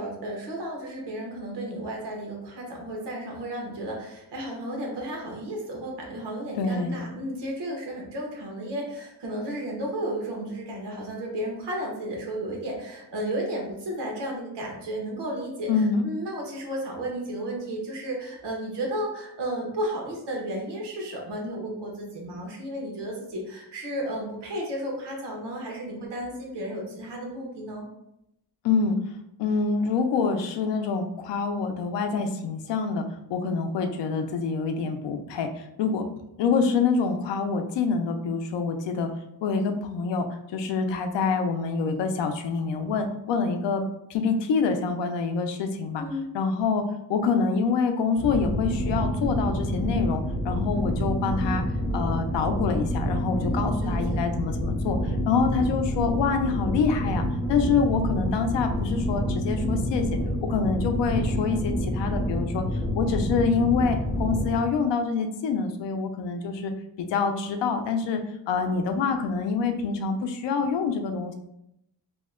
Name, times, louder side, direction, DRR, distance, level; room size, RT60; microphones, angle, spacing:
voice 1, 0.0-15.7 16.0-27.8 46.0-46.3 53.4-54.2, right 1 dB, 70° right, 0 dB, 1.0 m, -33 dB
voice 2, 6.6-7.0 15.7-16.0 28.6-29.0 29.4-36.1 36.4-39.1 39.4-43.8 44.1-46.1 46.3-51.6 51.9-62.6 62.9-66.7 67.1-68.2 68.5-71.3, left 5 dB, 85° left, 6 dB, 0.5 m, -26 dB
sound 1, 48.2-64.6, equal, 20° left, 0.6 m, -28 dB
2.8 x 2.1 x 3.5 m, 0.82 s
wide cardioid pair, 155°, 42 cm